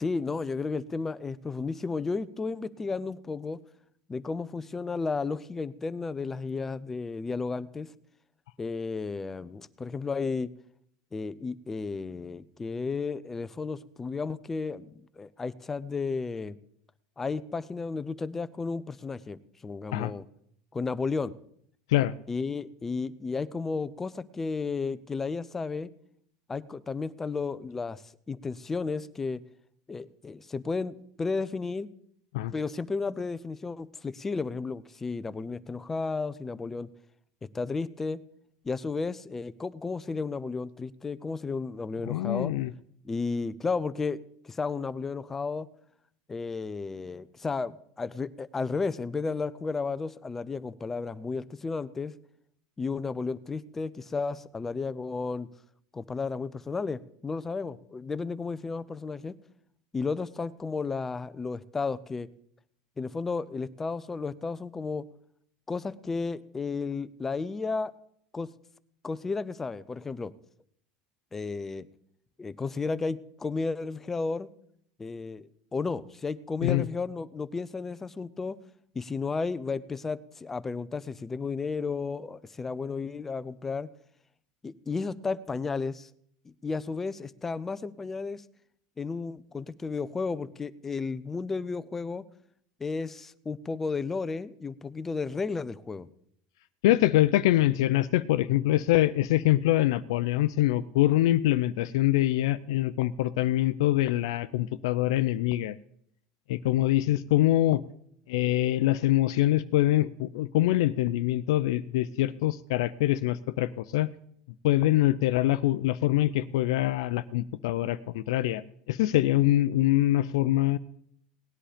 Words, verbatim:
Sí, no, yo creo que el tema es profundísimo. Yo estuve investigando un poco de cómo funciona la lógica interna de las I As de dialogantes. Eh, por ejemplo, hay eh, y- eh, que en el fondo, pues, digamos que eh, hay chat de, hay páginas donde tú chateas con un personaje, Ajá, supongamos, con Napoleón. claro. Y, y- y hay como cosas que, que la I A sabe, hay, co- también están lo- las intenciones que eh, eh, se pueden predefinir, Ajá, pero siempre hay una predefinición flexible, por ejemplo, si Napoleón está enojado, si Napoleón está triste, y a su vez, eh, ¿cómo, cómo sería un Napoleón triste? ¿Cómo sería un Napoleón enojado? mm, Y claro, porque quizás un Napoleón enojado eh, o sea, al, re- eh, al revés, en vez de hablar con garabatos, hablaría con palabras muy altisonantes y un Napoleón triste quizás hablaría con, con palabras muy personales. No lo sabemos, depende de cómo definamos el personaje. Y los otros están como la- los estados, que en el fondo el estado son, los estados son como cosas que el- la I A cons- considera que sabe. Por ejemplo, eh, eh, considera que hay comida en el refrigerador eh, o no. Si hay comida en el ujú, refrigerador, no, no piensa en ese asunto y si no hay, va a empezar a preguntarse si tengo dinero, será bueno ir a comprar. Y, y eso está en pañales y, y a su vez está más en pañales en un contexto de videojuego porque el mundo del videojuego es un poco de lore y un poquito de reglas del juego. Fíjate que ahorita que mencionaste, por ejemplo, ese, ese ejemplo de Napoleón, se me ocurre una implementación de I A en el comportamiento de la computadora enemiga. Eh, como dices, cómo eh, las emociones pueden, ju- cómo el entendimiento de, de ciertos caracteres más que otra cosa pueden alterar la, ju- la forma en que juega la computadora contraria. Esa sería un- una forma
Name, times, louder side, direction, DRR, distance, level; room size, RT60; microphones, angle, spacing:
voice 1, 0.0-3.6 4.1-7.9 8.6-10.5 11.1-16.6 17.2-20.2 20.7-21.3 22.3-25.9 26.5-28.0 28.3-29.4 29.9-31.9 32.5-36.9 37.5-38.2 38.6-42.5 43.0-45.7 46.3-52.1 52.8-55.5 55.9-59.4 59.9-62.3 63.0-65.0 65.7-67.9 68.3-68.5 69.0-70.3 71.3-71.9 72.4-74.5 75.0-78.6 78.9-83.9 84.6-86.1 86.4-88.4 89.0-92.2 92.8-96.1, left 4 dB, 10° left, 15 dB, 0.5 m, -33 dB
voice 2, 42.1-42.7 76.6-76.9 96.8-105.8 106.5-107.8 108.3-114.1 114.6-118.6 118.9-120.8, left 15 dB, 80° left, 12 dB, 0.5 m, -24 dB
18.0 x 10.0 x 5.0 m, 0.69 s
supercardioid pair, 160°, 2 cm